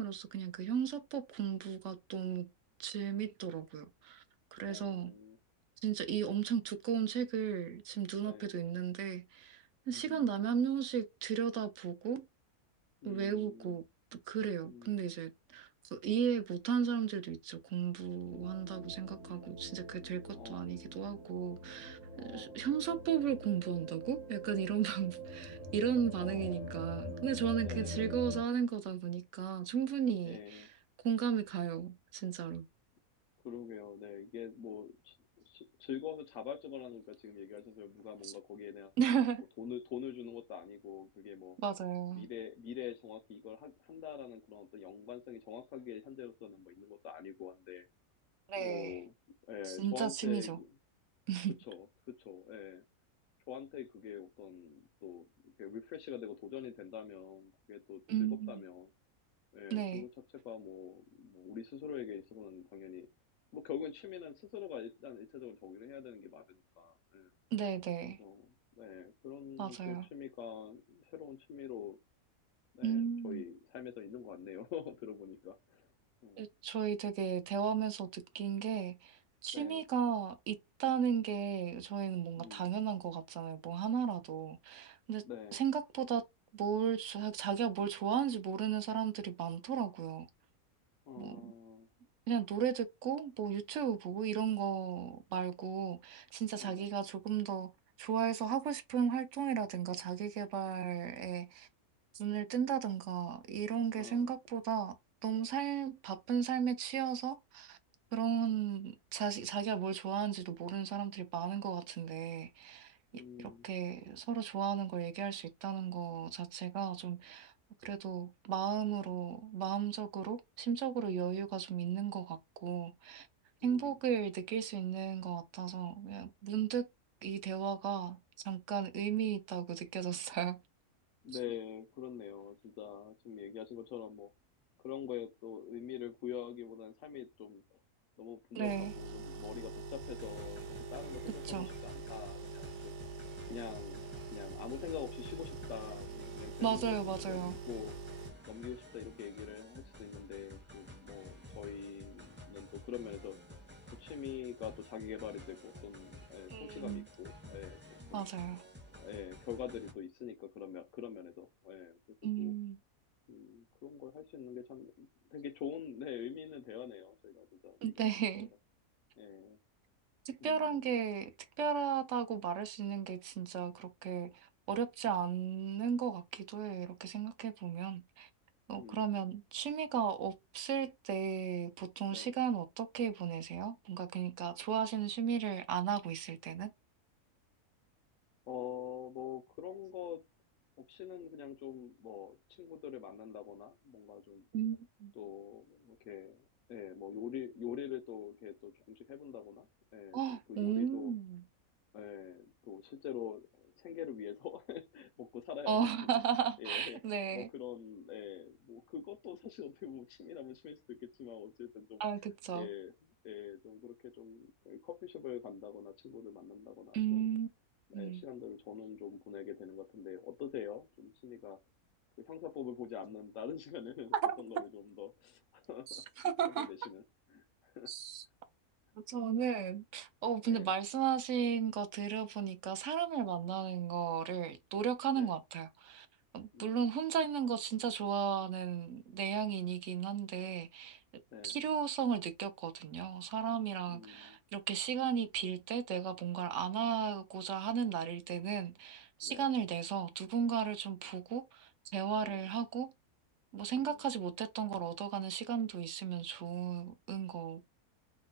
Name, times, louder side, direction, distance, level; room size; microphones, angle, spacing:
voice 1, 0.0-2.5 2.8-4.2 4.5-5.1 5.8-12.2 13.0-13.8 14.1-20.2 20.5-30.7 31.0-32.6 38.2-38.3 39.0-39.4 41.6-42.3 48.5-48.9 49.7-50.6 51.3-51.5 58.1-58.6 59.7-60.0 67.5-68.2 69.6-70.1 72.8-73.4 76.4-85.2 85.5-86.2 86.5-90.3 91.2-91.5 92.3-97.7 98.0-101.7 102.1-104.9 105.2-107.8 108.1-117.5 117.8-123.3 123.6-126.9 127.2-128.2 128.4-130.6 138.6-138.9 141.4-141.7 146.6-147.6 156.5-157.0 158.1-158.6 162.2-162.8 167.8-168.5 170.3-171.3 171.6-174.3 174.7-178.3 178.7-186.7 194.5-195.1 200.1-201.4 205.7-207.5 212.0-212.7 216.9-217.5 217.9-218.2 225.9-226.7 227.9-228.2 229.1-236.1 236.3-241.0 241.4-252.9 253.5-257.7, right 8 dB, 65° right, 0.8 m, -35 dB
voice 2, 4.6-5.4 8.3-8.5 9.9-10.2 13.0-13.8 14.6-15.1 20.4-20.9 22.1-22.7 26.2-26.7 27.6-28.1 30.2-30.7 33.4-35.2 35.5-38.9 39.6-41.6 42.1-47.9 48.5-49.1 49.5-50.7 51.6-52.8 53.5-58.9 59.5-63.1 63.5-67.3 68.2-72.0 72.7-75.9 76.2-76.5 79.5-79.9 82.4-82.7 85.2-85.6 91.1-91.9 96.6-96.9 103.9-104.3 113.1-113.7 123.6-124.0 131.2-134.3 134.8-137.8 138.2-143.0 143.5-144.0 144.3-147.9 148.5-153.4 154.0-158.2 159.0-162.0 162.4-162.5 163.3-168.1 169.2-169.6 170.4-171.0 178.7-179.4 182.1-182.4 188.5-190.2 190.9-194.4 195.2-199.7 199.9-201.1 201.9-206.1 206.6-207.0 207.3-212.0 212.5-217.3 217.9-221.6 222.2-227.0 227.3-227.9 230.4-230.7 235.2-235.3 236.5-236.9 241.3-241.6 243.9-244.4 249.2-249.5 252.2-252.5 253.7-254.1, left 9 dB, 70° left, 0.9 m, -45 dB
sound 1, 18.3-28.4, equal, 50° right, 1.2 m, -45 dB
sound 2, 138.6-148.3, right 4 dB, 85° right, 1.1 m, -44 dB
sound 3, 140.0-159.9, left 1 dB, 10° right, 0.5 m, -53 dB
2.9 x 2.1 x 4.0 m
omnidirectional pair, 1.6 m